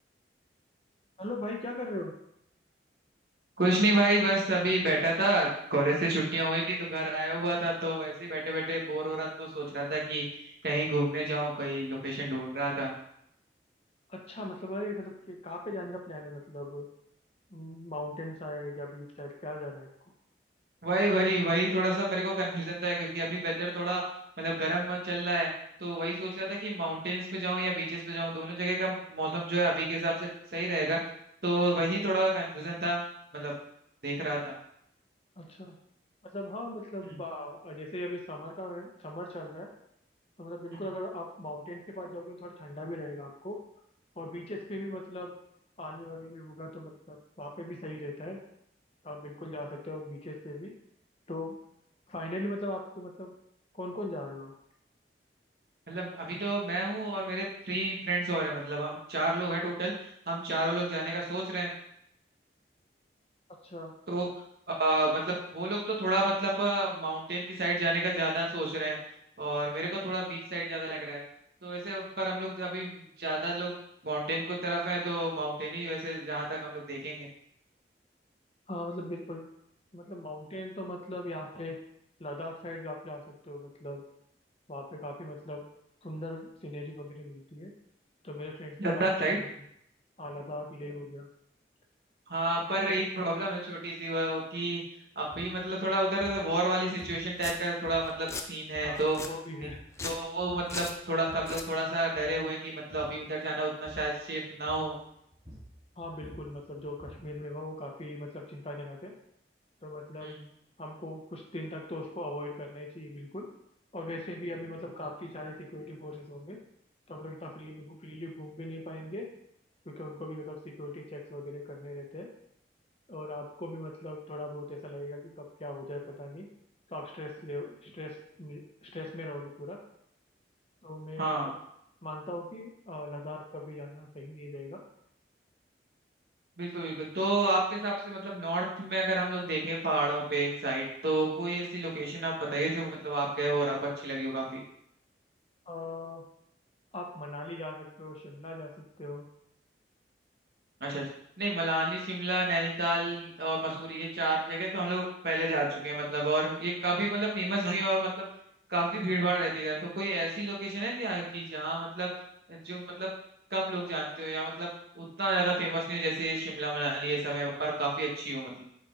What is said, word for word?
Hello भाई, क्या कर रहे हो? कुछ नहीं भाई, बस अभी बैठा था। कॉलेज से छुट्टियां हुई थी तो घर आया हुआ था, तो वैसे ही बैठे बैठे बोर हो रहा था, तो सोच रहा था कि कहीं घूमने जाऊं, कहीं लोकेशन ढूंढ रहा था। अच्छा, मतलब अरे मतलब कि कहाँ पे जाने का प्लान है? मतलब माउंटेन साइड या बीच साइड, क्या जाना है आपको? वही वही वही थोड़ा सा मेरे को कंफ्यूजन था, क्योंकि अभी वेदर थोड़ा मतलब गर्म चल रहा है। तो वही सोच रहा था कि माउंटेन्स पे जाऊं या बीचेस पे जाऊं, दोनों जगह का मौसम जो है अभी के हिसाब से सही रहेगा। तो वही थोड़ा कंफ्यूजन था, मतलब देख रहा था। अच्छा, मतलब हाँ, मतलब आ, जैसे अभी समर का समर चल रहा है, तो मतलब बिल्कुल हम्म। अगर आप माउंटेन्स के पास जाओगे तो थोड़ा ठंडा भी रहेगा आपको। और बीचेस पे भी मतलब पानी वानी भी होगा, तो मतलब वहाँ पे भी सही रहता है। तो आप बिल्कुल जा सकते हो बीचेस पे भी। तो फाइनली मतलब आपको मतलब कौन कौन जा रहे हो? मतलब अभी तो मैं हूँ और मेरे थ्री फ्रेंड्स और हैं, मतलब हम चार लोग हैं टोटल। हम चारों लोग जाने का सोच रहे हैं। अच्छा। तो अ, मतलब वो लोग तो थोड़ा मतलब माउंटेन की साइड जाने का ज्यादा सोच रहे हैं, और मेरे को थोड़ा बीच साइड ज्यादा लग रहा है। तो वैसे पर हम लोग अभी ज्यादा लोग माउंटेन को तरफ है, तो माउंटेन ही वैसे जहाँ तक हम लोग देखेंगे। हाँ मतलब बिल्कुल, मतलब माउंटेन तो मतलब यहाँ पे लद्दाख साइड आप जा सकते हो। मतलब वहाँ पे काफ़ी मतलब सुंदर सीनरी वगैरह मिलती है। तो मेरे फ्रेंड्स ने काफ़ी लद्दाख साइड। प्लान किया। हाँ, लद्दाख लेह हो गया। हाँ, पर एक प्रॉब्लम है छोटी सी, वो कि अभी मतलब थोड़ा उधर वॉर वाली सिचुएशन टाइप का थोड़ा मतलब सीन है। हाँ, तो वो भी है। तो वो मतलब थोड़ा सब लोग थोड़ा सा डरे हुए हैं कि मतलब अभी उधर जाना उतना शायद सेफ ना हो। हाँ बिल्कुल, मतलब जो कश्मीर में हुआ वो काफ़ी मतलब चिंताजनक है। तो मतलब हम्म। हमको कुछ दिन तक तो उसको अवॉइड करना ही चाहिए बिल्कुल। और वैसे भी अभी मतलब काफ़ी सारे सिक्योरिटी फोर्सेस होंगे, तो हम लोग इतना फ्रीली फ्रीली घूम भी नहीं पाएंगे, क्योंकि उनको भी मतलब सिक्योरिटी चेक्स वगैरह करने रहते हैं। और आपको भी मतलब थोड़ा बहुत ऐसा लगेगा कि कब क्या हो जाए पता नहीं। तो आप स्ट्रेस ले स्ट्रेस स्ट्रेस में रहोगे पूरा। तो मैं हाँ, मतलब मानता हूँ कि अ, लद्दाख कभी जाना सही नहीं रहेगा। बिल्कुल बिल्कुल। तो आपके हिसाब से मतलब नॉर्थ में अगर हम लोग देखें पहाड़ों पे साइड, तो कोई ऐसी लोकेशन आप बताइए जो मतलब आप गए हो और आपको अच्छी लगी हो काफी। अ, आप मनाली जा सकते हो, शिमला जा सकते हो। अच्छा अच्छा। नहीं, मनाली शिमला नैनीताल और मसूरी, ये चार जगह तो हम लोग पहले जा चुके हैं, मतलब और ये काफी मतलब फेमस भी है, और मतलब काफी भीड़ भाड़ रहती है। तो कोई ऐसी लोकेशन है जहाँ की जहाँ मतलब जो मतलब कम लोग जानते हो, या मतलब उतना ज्यादा फेमस नहीं जैसे शिमला मनाली ये सब है, पर काफी अच्छी हो मतलब।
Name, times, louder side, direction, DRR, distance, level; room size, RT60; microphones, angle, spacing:
voice 1, 1.2-2.1 14.1-16.9 17.5-19.9 35.4-35.8 36.2-39.7 40.4-43.6 44.1-45.4 45.8-48.4 49.0-50.7 51.3-51.6 52.1-53.3 53.7-54.5 63.6-63.9 78.7-79.5 79.9-81.8 82.2-84.0 84.7-85.7 86.0-87.7 88.2-89.5 90.2-91.3 92.6-93.0 98.8-99.8 106.0-109.1 109.8-110.4 110.8-113.5 113.9-116.6 117.1-119.3 119.8-122.3 123.1-126.5 126.9-129.8 130.8-131.5 132.0-134.8 145.7-146.2 146.9-149.2, left 1 dB, 35° left, 1 dB, 1.1 m, -40 dB
voice 2, 3.6-12.9 20.8-24.0 24.4-25.5 25.8-31.0 31.4-33.0 33.3-33.5 34.0-34.5 37.0-37.1 55.9-61.7 64.1-64.3 64.7-69.0 69.4-71.2 71.6-73.7 74.0-77.3 88.8-89.4 92.3-94.8 95.1-99.2 100.0-105.0 110.2-110.4 131.2-131.5 136.6-144.6 150.8-151.0 151.4-158.3 158.7-162.1 162.5-163.1 163.5-168.6, right 1 dB, 60° right, -2 dB, 1.6 m, -30 dB
sound 1, 95.3-95.6 96.2-96.5 97.0-97.5 97.8-98.3 98.7-99.0 99.4-100.0 100.4-100.8 101.1-101.6 102.0-102.4 102.9-103.2 103.9-104.2 104.7-105.0 105.3-107.4, equal, 20° right, 2.2 m, -49 dB
Domestic sounds home sounds, 97.0-97.1 97.4-97.5 98.0-98.5 99.0-99.3 99.9-100.2 100.7-101.0 101.4-101.7, left 3 dB, 15° left, 0.5 m, -38 dB
8.1 x 4.4 x 3.9 m, 0.73 s
head